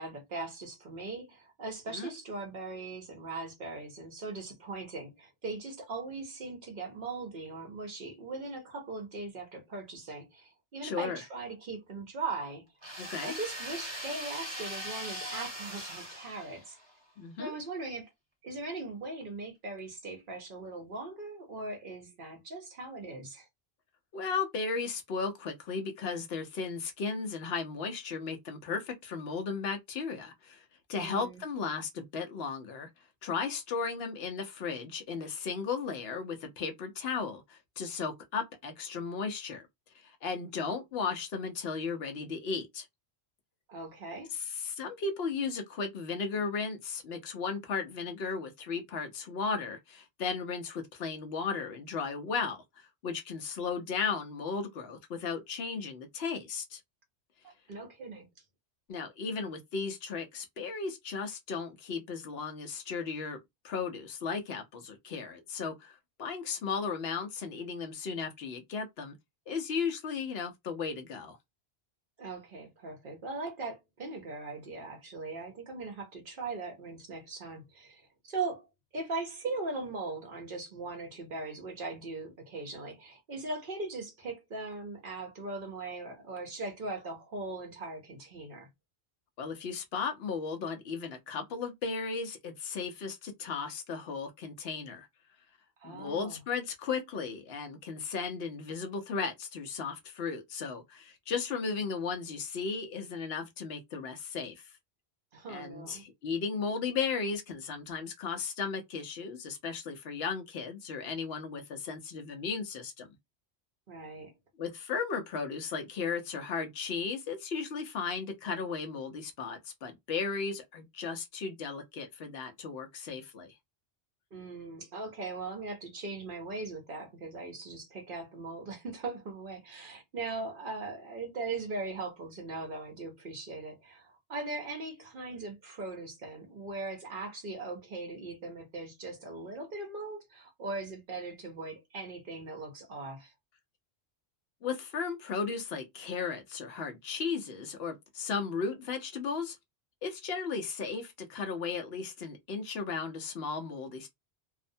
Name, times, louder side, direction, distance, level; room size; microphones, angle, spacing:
voice 1, 0.0-12.6 13.2-16.8 17.4-18.1 18.4-23.5 30.9-31.4 43.7-44.3 57.4-58.3 72.2-78.7 78.9-88.7 95.8-96.4 105.3-106.0 113.9-114.3 124.3-143.3, right 3 dB, 55° right, 0.8 m, -39 dB
voice 2, 10.8-11.2 13.0-13.4 17.2-17.5 24.1-32.9 33.2-39.7 39.9-42.9 44.3-56.8 58.9-63.4 63.6-69.1 69.5-71.4 89.4-95.1 95.8-104.7 105.5-113.1 114.6-123.5 144.6-149.6 150.0-154.1, left 5 dB, 65° left, 0.9 m, -35 dB
sound 1, 12.8-16.9, equal, 25° right, 0.9 m, -40 dB
2.5 x 2.1 x 2.6 m
omnidirectional pair, 1.1 m